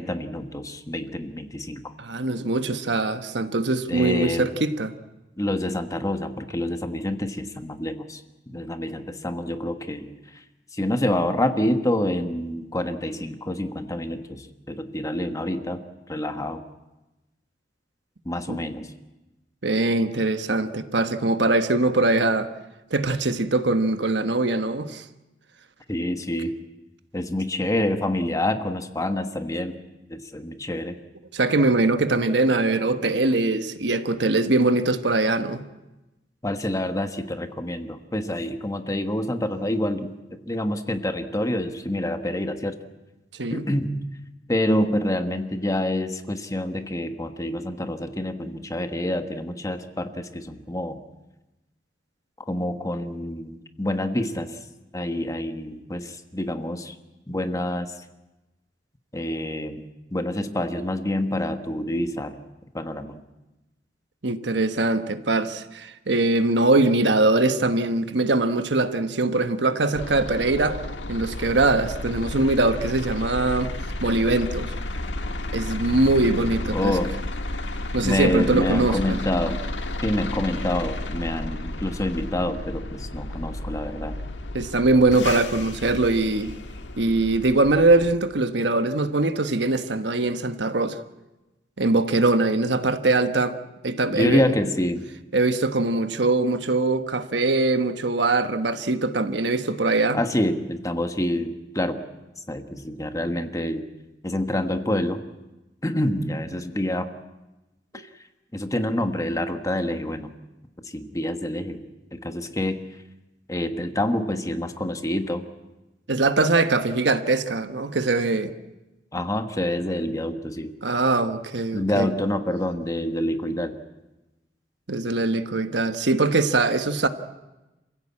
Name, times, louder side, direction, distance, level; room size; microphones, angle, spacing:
voice 1, 0.0-1.9 3.9-4.4 5.4-8.2 8.5-10.4 10.7-15.8 16.1-16.6 18.2-18.9 25.9-26.5 27.1-29.8 30.1-31.0 36.4-42.8 43.5-44.1 44.5-51.0 52.5-54.6 54.9-56.9 57.3-57.9 59.1-62.4 62.7-63.2 76.7-77.2 78.0-79.6 80.0-84.2 94.1-95.1 100.1-102.0 102.5-103.9 104.2-105.2 105.8-107.1 107.9-108.1 108.5-110.3 110.8-112.8 113.5-115.4 119.1-120.7 121.7-123.8, left 1 dB, 20° left, 1.3 m, -27 dB
voice 2, 2.0-4.9 18.5-18.6 19.6-22.5 22.9-25.0 31.3-35.7 43.4-43.7 64.2-73.7 74.0-74.7 75.5-77.0 77.9-79.2 84.5-86.5 87.0-91.0 91.8-93.6 93.8-94.5 95.3-100.2 107.9-108.0 116.1-118.5 120.8-122.1 124.9-127.1, right 2 dB, 70° right, 1.2 m, -22 dB
sound 1, 69.9-88.1, left 1 dB, 80° left, 1.5 m, -32 dB
27.5 x 16.0 x 8.6 m
head